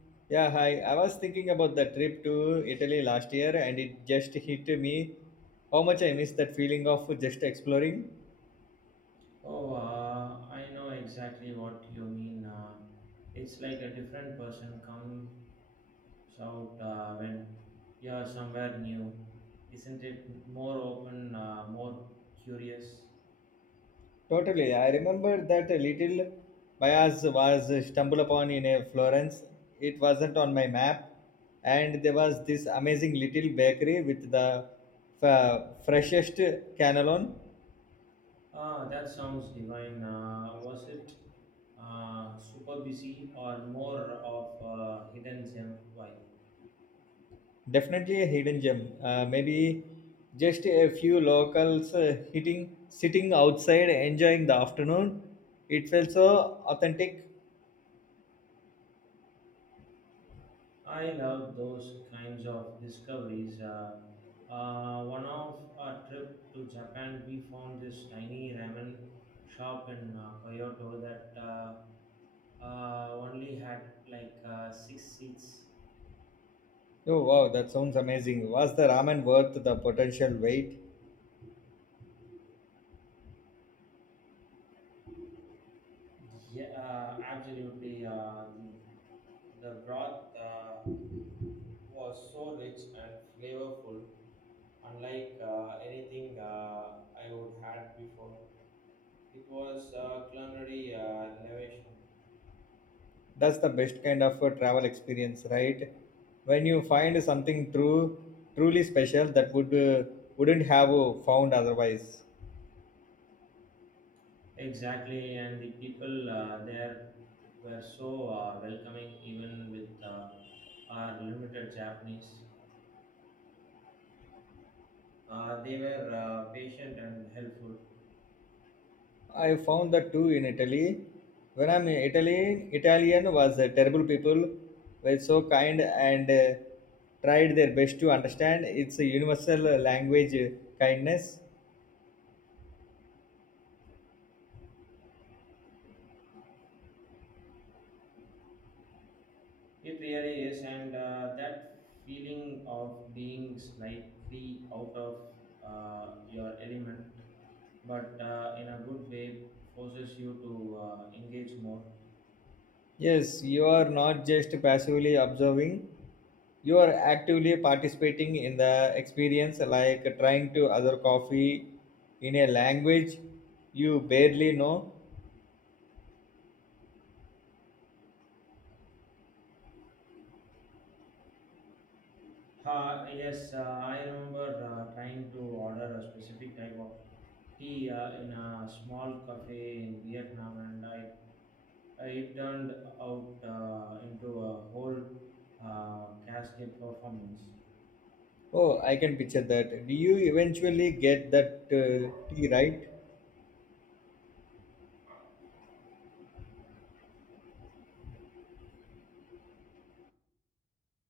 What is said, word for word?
Yeah, hi. I was thinking about the trip to Italy last year and it just hit me how much I miss that feeling of just exploring. Oh, uh, I know exactly what you mean. Uh, it's like a different person comes out uh, when you're somewhere new. Isn't it more open, uh, more curious? Totally. I remember that a little bias was stumbled upon in a Florence. It wasn't on my map. And there was this amazing little bakery with the f- freshest cannellon. Ah, that sounds divine. Uh, was it uh, super busy or more of a hidden gem vibe? Definitely a hidden gem. Uh, maybe just a few locals uh, hitting, sitting outside enjoying the afternoon. It felt so authentic. I love those kinds of discoveries. Uh, uh, one of our trip to Japan, we found this tiny ramen shop in uh, Kyoto that uh, uh, only had like uh, six seats. Oh wow, that sounds amazing. Was the ramen worth the potential wait? Yeah, uh, absolutely. Uh, the the broth uh, was so rich and flavorful, unlike uh, anything uh, I would had before. It was a culinary uh, renovation. That's the best kind of a travel experience, right? When you find something true, truly special that would uh, wouldn't have uh, found otherwise. Exactly, and the people uh, there were so uh, welcoming, even with uh, our limited Japanese. Uh, they were uh, patient and helpful. I found that too in Italy. When I'm in Italy, Italian was uh, terrible people were so kind and uh, tried their best to understand. It's a universal uh, language uh, kindness. It really is, and uh, that feeling of being slightly out of uh, your element, but uh, in a good way, forces you to uh, engage more. Yes, you are not just passively observing, you are actively participating in the experience, like trying to other coffee in a language you barely know. Ha, yes, uh, I remember uh, trying to order a specific type of tea uh, in a small cafe in Vietnam, and I, it turned out uh, into a whole uh, cascade performance. Oh, I can picture that. Do you eventually get that uh, tea right?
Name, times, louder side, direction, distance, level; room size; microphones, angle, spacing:
voice 1, 0.3-5.1 5.7-8.1 24.3-26.3 26.8-29.3 29.8-31.0 31.6-34.6 35.2-37.3 47.7-49.8 50.3-52.7 53.0-55.2 55.7-57.1 77.1-80.7 103.4-105.9 106.5-108.1 108.6-110.1 110.4-112.0 129.3-131.0 131.6-134.5 135.0-136.6 137.2-140.5 140.8-141.2 163.0-165.8 166.6-171.6 172.2-173.1 173.7-174.8 198.5-202.8, left 6 dB, 55° left, 0.7 m, -26 dB
voice 2, 9.4-12.8 13.3-15.3 16.4-17.5 18.0-19.1 19.7-22.0 22.5-23.0 36.0-36.1 38.5-41.0 41.8-46.2 60.8-63.9 64.5-66.2 66.5-69.0 69.5-71.7 72.6-73.8 74.1-75.6 82.3-82.4 85.1-85.4 86.2-88.7 89.6-91.5 91.9-94.0 94.8-98.3 99.5-101.8 114.6-117.0 117.6-120.3 120.9-122.4 125.3-127.8 149.8-151.6 152.1-154.0 154.3-155.1 155.6-157.0 157.8-159.4 159.8-161.8 182.6-186.9 187.6-191.0 192.0-195.0 195.6-197.4 201.8-202.6 202.9-203.0 205.1-205.3, right 2 dB, 55° right, 7.0 m, -41 dB
16.5 x 13.5 x 5.8 m
cardioid pair, 70°, 17 cm